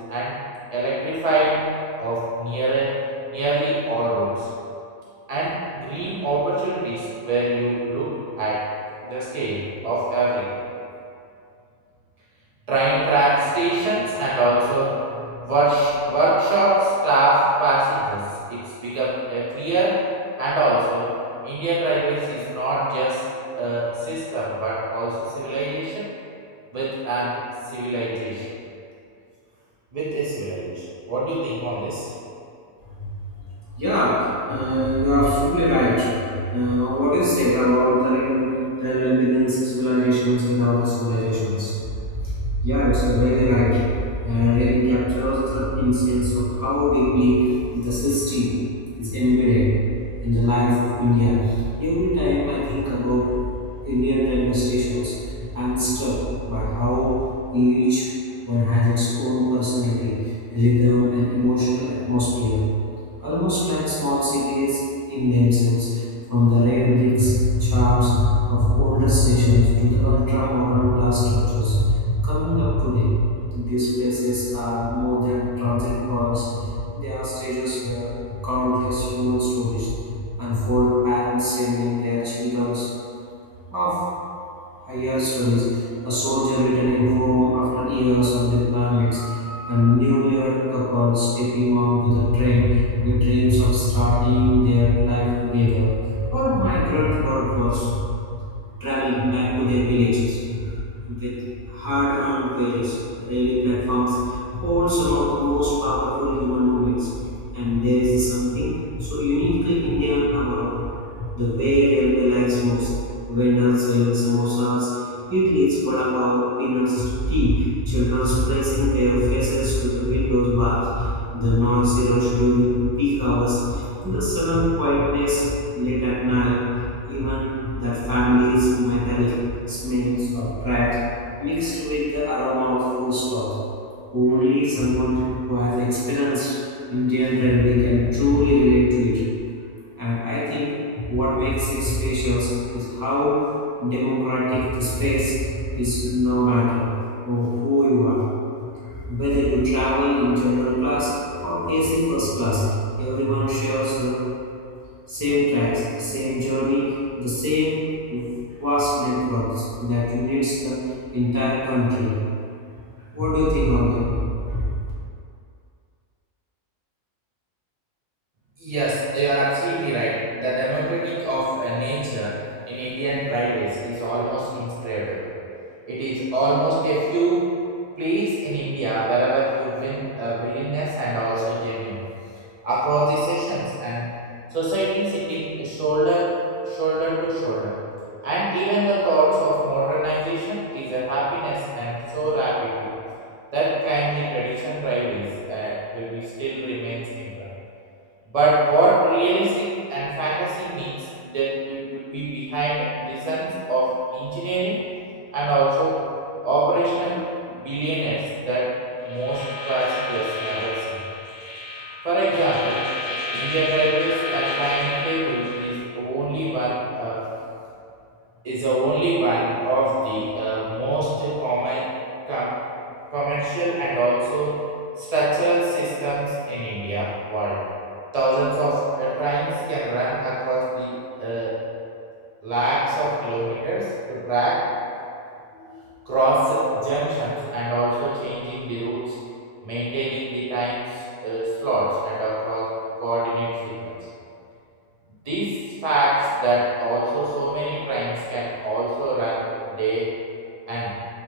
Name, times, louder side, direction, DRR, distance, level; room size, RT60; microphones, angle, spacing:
voice 1, 0.7-1.6 2.0-3.0 3.3-4.5 5.3-8.7 9.0-10.5 12.7-15.0 15.3-20.0 20.4-21.1 21.4-26.1 26.7-27.4 27.7-28.4 29.9-32.1 168.6-175.3 175.9-177.5 178.0-182.0 182.6-184.1 184.5-186.4 186.6-187.8 188.2-192.9 193.5-197.5 198.3-204.8 205.3-206.0 206.4-208.8 209.1-211.0 212.0-212.9 213.3-217.3 218.4-221.9 222.3-222.6 223.1-224.6 225.0-227.6 228.1-231.6 232.4-234.7 235.5-235.8 236.1-239.2 239.6-242.7 243.0-243.9 245.3-249.5 249.8-250.1 250.7-250.9, right 2 dB, 75° right, -8 dB, 0.3 m, -24 dB
voice 2, 33.8-41.7 42.1-43.9 44.2-48.5 49.0-49.8 50.2-53.4 53.8-57.2 57.5-58.1 58.4-62.6 63.2-66.0 66.3-82.9 83.7-84.0 84.9-98.4 98.8-101.3 101.6-107.1 107.5-112.9 113.3-129.4 129.7-131.0 131.4-133.6 134.1-139.2 140.0-140.7 141.1-146.9 147.2-148.2 148.6-154.3 155.1-157.8 158.1-158.3 158.6-160.8 161.1-162.1 163.1-164.7, left 1 dB, 15° right, -10 dB, 0.9 m, -21 dB
sound 1, 209.0-215.8, left 2 dB, 90° left, 1.2 m, -31 dB
4.1 x 2.6 x 3.1 m, 2.5 s
omnidirectional pair, 1.5 m